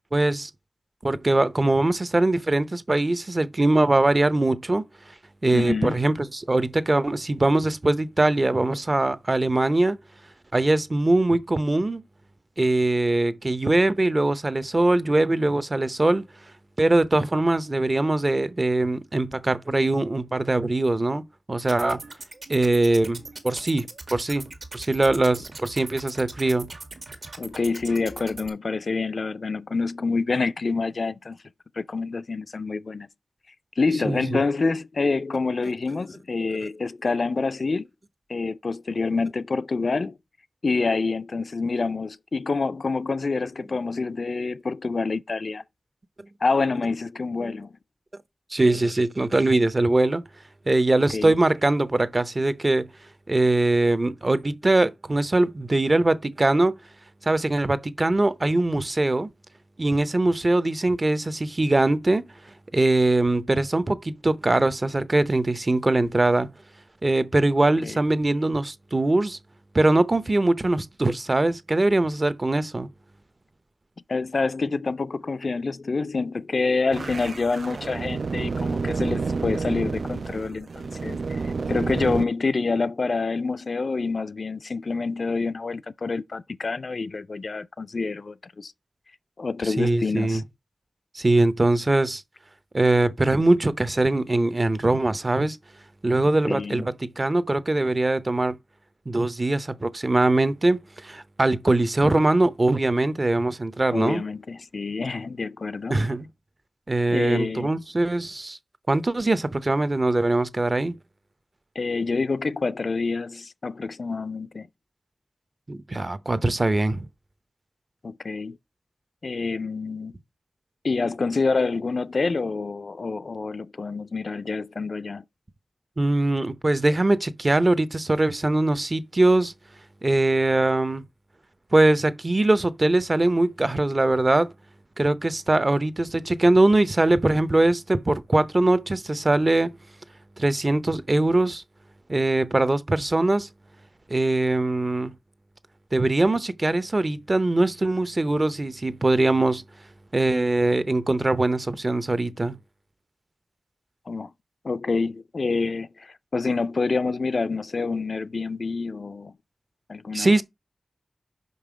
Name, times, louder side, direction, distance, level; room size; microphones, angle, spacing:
voice 1, 0.1-0.5 1.0-4.8 5.4-10.0 10.5-12.0 12.6-16.2 16.8-21.2 21.5-22.0 22.5-24.5 24.7-26.7 34.0-34.4 48.5-50.2 50.7-52.9 53.3-56.7 57.2-59.3 59.8-62.2 62.7-66.5 67.0-69.4 69.7-72.9 89.6-90.4 91.1-92.2 92.7-95.6 96.0-98.6 99.1-104.2 105.9-106.3 106.9-108.6 108.9-111.0 115.7-117.1 126.0-129.5 130.0-131.0 131.7-134.5 135.0-139.7 140.4-141.6 142.1-143.5 144.1-145.1 145.9-149.6 150.1-152.6 160.1-160.4, right 2 dB, 35° right, 0.7 m, -22 dB
voice 2, 5.5-6.0 27.4-31.4 31.8-33.1 33.8-37.9 38.3-40.2 40.6-45.6 46.4-47.7 51.1-51.4 67.8-68.0 74.1-88.7 89.4-90.4 96.5-96.9 103.9-106.0 107.1-107.7 111.8-114.7 118.0-118.6 119.2-120.2 120.8-125.2 154.1-154.3 154.6-159.3 159.9-160.4, left 4 dB, 65° left, 0.4 m, -27 dB
sound 1, 21.6-28.5, right 2 dB, 60° right, 1.5 m, -41 dB
sound 2, 76.9-82.2, right 4 dB, 80° right, 0.3 m, -29 dB
5.6 x 5.4 x 4.9 m
wide cardioid pair, 85°, 0 cm